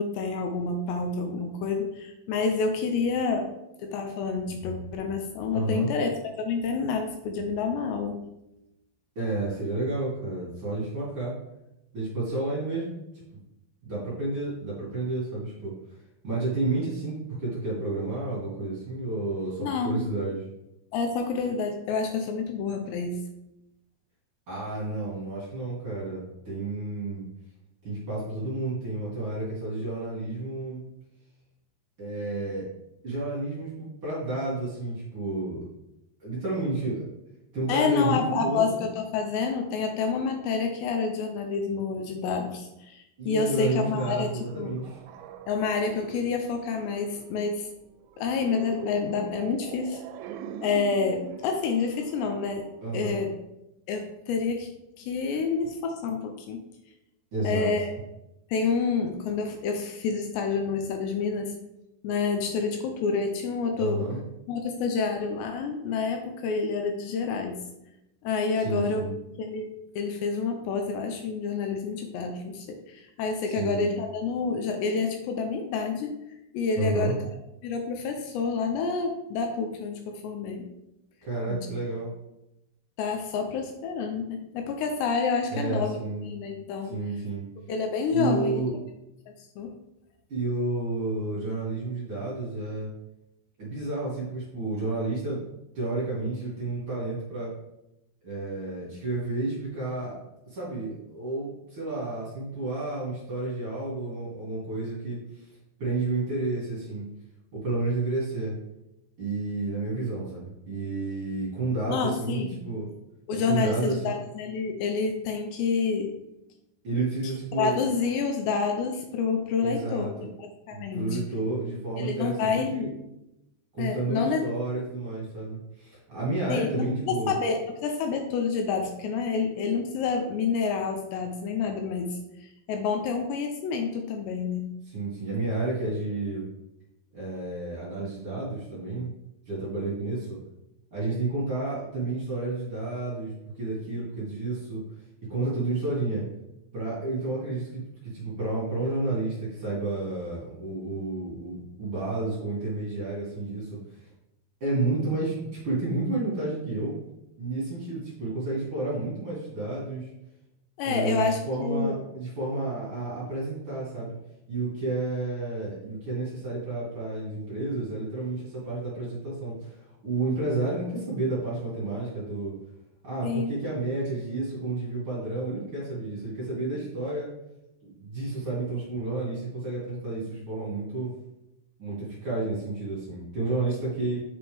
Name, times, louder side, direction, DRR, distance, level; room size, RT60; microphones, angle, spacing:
voice 1, 0.0-3.5 3.8-6.1 6.4-8.2 19.6-20.0 20.9-23.2 37.7-44.3 44.6-44.8 45.5-47.7 48.2-50.0 50.6-53.3 53.9-54.7 55.0-56.6 57.4-57.9 58.5-61.6 62.0-64.1 64.5-67.6 68.2-76.2 76.5-77.2 77.6-80.7 81.5-81.7 83.0-86.0 86.3-87.0 87.7-88.6 89.6-89.8 111.9-112.6 113.3-116.2 117.6-121.2 122.0-123.0 123.8-124.4 126.5-134.7 160.8-162.0 173.2-173.5, left 5 dB, 80° left, 4 dB, 2.7 m, -28 dB
voice 2, 5.5-5.9 9.2-11.3 11.9-12.9 13.8-15.7 16.2-20.4 24.5-27.2 27.8-30.8 32.0-32.7 33.0-35.6 36.2-37.0 37.5-38.9 43.2-45.0 52.8-53.2 57.3-57.7 63.8-64.2 68.6-69.1 73.5-74.0 76.7-77.2 81.2-82.1 85.5-86.2 86.8-87.4 88.1-88.7 90.3-92.9 93.6-95.4 95.7-97.5 98.2-100.1 100.5-105.5 105.8-107.1 107.5-108.5 109.2-112.9 113.4-114.1 116.8-117.8 119.6-120.3 120.7-122.9 123.7-127.3 134.9-136.5 137.1-139.1 139.5-140.4 140.9-144.8 145.3-146.2 146.7-154.0 154.6-156.9 157.4-160.1 160.8-164.2 164.5-172.5 173.0-177.3 177.8-181.1 181.8-184.2, right 2 dB, 40° right, -8 dB, 2.3 m, -31 dB
sound 1, 43.9-53.4, right 8 dB, 85° right, 2.8 m, -44 dB
7.7 x 5.4 x 3.4 m, 0.88 s
omnidirectional pair, 5.2 m